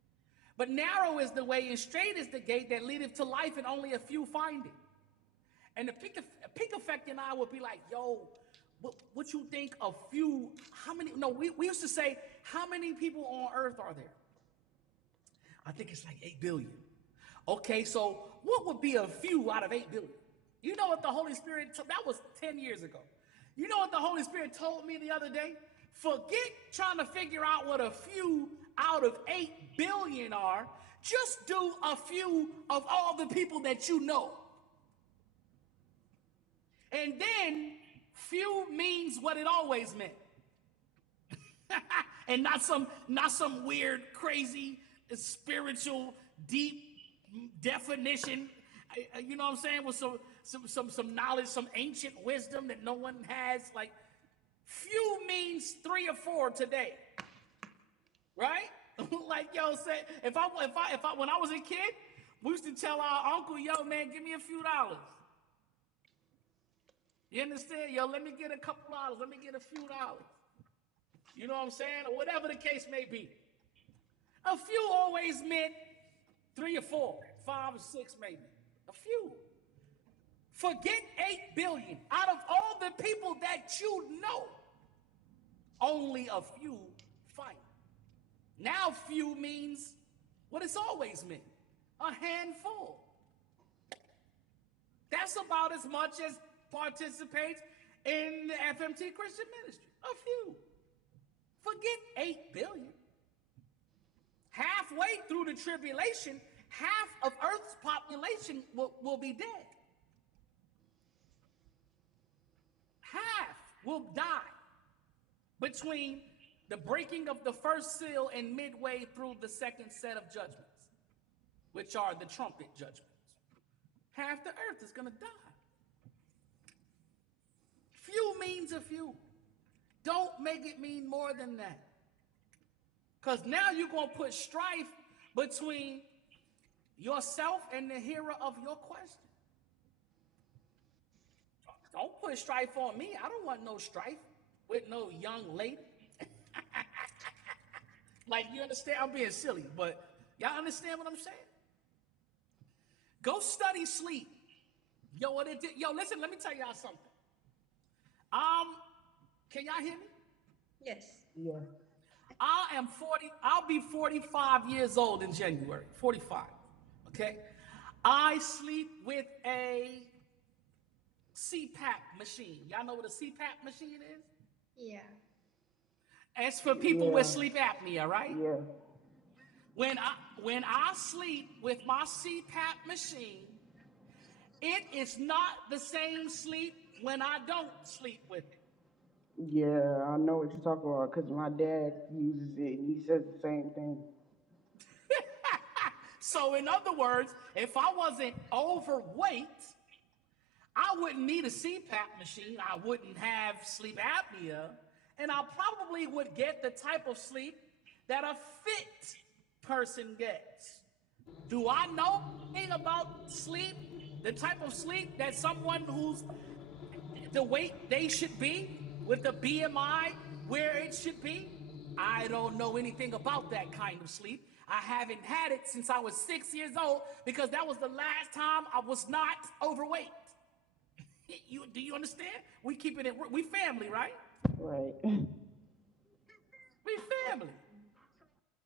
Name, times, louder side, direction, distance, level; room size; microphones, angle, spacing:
voice 1, 0.6-4.7 5.8-6.2 6.6-8.3 8.8-12.2 12.4-14.1 15.5-16.7 17.2-20.1 20.6-22.1 22.4-23.0 23.6-25.6 26.0-28.5 28.8-34.3 36.9-37.7 38.2-40.1 41.4-44.8 45.1-46.1 46.4-46.7 47.3-48.4 48.7-53.9 54.7-57.0 58.4-58.7 59.0-61.9 62.4-65.0 67.3-70.2 71.4-73.3 74.4-75.7 76.6-77.2 77.5-78.4 79.0-79.4 80.6-84.5 85.8-86.9 87.4-87.6 88.6-89.9 90.5-91.4 92.0-93.0 95.1-96.4 96.7-97.5 98.0-99.8 100.0-100.6 101.6-102.9 104.5-106.4 106.7-109.7 113.0-113.5 113.8-114.5 115.6-116.2 116.7-120.5 121.7-122.9 124.1-125.4 128.0-129.2 130.0-131.8 133.2-134.9 135.3-136.0 137.0-139.1 141.7-144.2 144.7-145.8 146.2-146.3 146.5-147.5 148.3-149.9 150.4-151.4 153.2-154.2 155.1-157.0 158.3-158.8 159.5-160.1 162.4-166.5 167.0-170.1 171.4-174.2 176.3-178.3 179.8-183.6 184.6-186.7 187.0-188.4 194.9-199.7 200.7-204.8 205.2-207.5 208.1-209.1 209.6-210.8 211.5-212.2 212.5-213.7 214.2-216.2 217.1-218.7 219.1-220.2 220.4-221.5 222.0-224.4 224.7-230.1 231.3-234.2 236.9-237.6, right 15 dB, 50° right, 0.6 m, -36 dB
voice 2, 57.2-57.8 59.0-59.1 69.7-69.9 71.2-71.4 73.8-73.9 81.4-81.5 81.8-81.9 87.0-87.1 102.2-102.3 102.6-102.7 107.2-107.3 113.8-113.9 116.4-116.6 131.3-131.4 135.2-135.3 136.3-136.4 147.9-148.0 154.5-154.7 160.8-161.2 162.1-162.2 172.2-172.3 174.8-175.2 181.8-181.9 186.9-187.1 187.9-188.0 195.9-196.0 196.3-196.4 199.9-200.0 202.4-202.5 207.9-208.0 209.1-209.2 213.3-213.4 214.0-214.1 215.3-215.4 216.3-216.5, right 7 dB, 20° right, 1.0 m, -53 dB
voice 3, 176.8-177.3 178.3-178.6 189.4-194.0 234.6-235.3 236.6-236.7, right 2 dB, ahead, 0.7 m, -34 dB
sound 1, 211.3-223.9, left 7 dB, 50° left, 2.5 m, -47 dB
29.0 x 14.5 x 7.3 m
cardioid pair, 170°, 0 cm